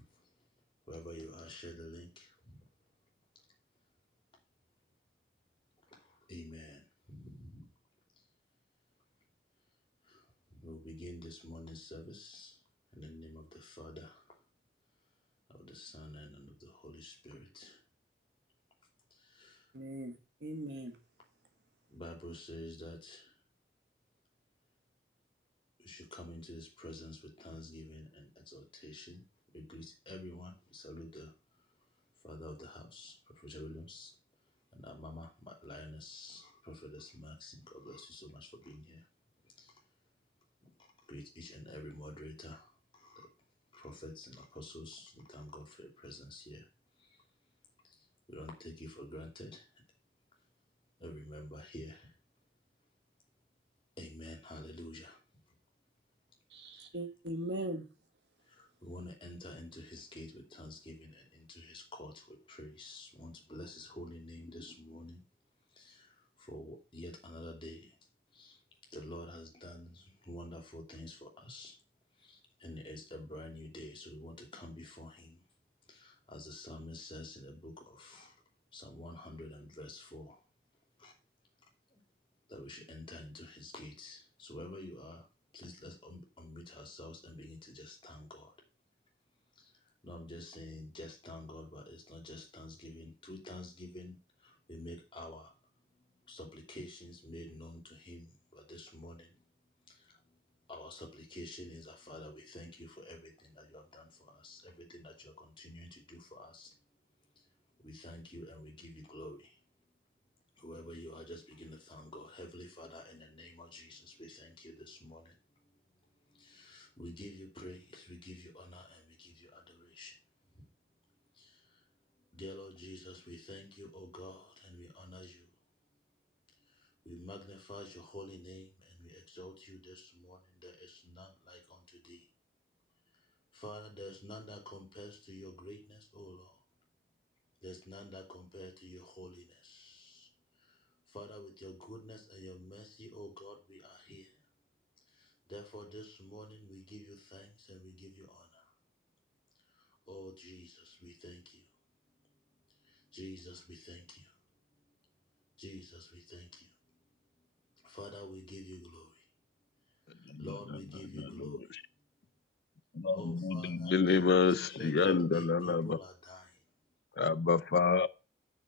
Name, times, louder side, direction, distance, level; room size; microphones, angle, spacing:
voice 1, 0.9-2.2 6.3-6.8 7.2-7.6 10.6-12.5 13.0-14.1 15.6-17.8 19.4-19.5 21.9-23.2 25.8-29.2 29.5-31.3 32.2-33.1 33.4-34.1 34.7-39.0 41.1-42.7 43.0-43.1 43.7-46.6 48.3-49.5 51.0-52.0 54.0-55.2 58.8-65.2 65.8-65.9 66.5-67.9 68.4-68.5 68.9-69.9 70.3-71.7 72.6-75.4 76.0-78.3 78.7-80.4 81.0-81.1 82.5-85.2 85.5-88.5 90.0-94.1 94.7-95.5 96.3-98.3 98.5-99.3 100.7-106.7 107.8-109.4 110.6-115.3 116.4-120.1 122.3-125.4 127.1-128.6 129.0-131.8 132.0-132.2 133.5-136.4 137.6-140.3 141.1-144.2 145.5-148.5 150.1-151.4 153.1-154.2 155.6-156.6 157.8-159.1 160.4-161.6 163.1-166.5, left 1 dB, 30° left, 2.8 m, -49 dB
voice 2, 19.7-21.0 56.5-57.8, right 1 dB, 80° right, 1.8 m, -40 dB
voice 3, 161.2-161.8 162.9-166.0 167.2-168.1, left 5 dB, 70° left, 0.5 m, -29 dB
6.7 x 6.4 x 7.3 m
head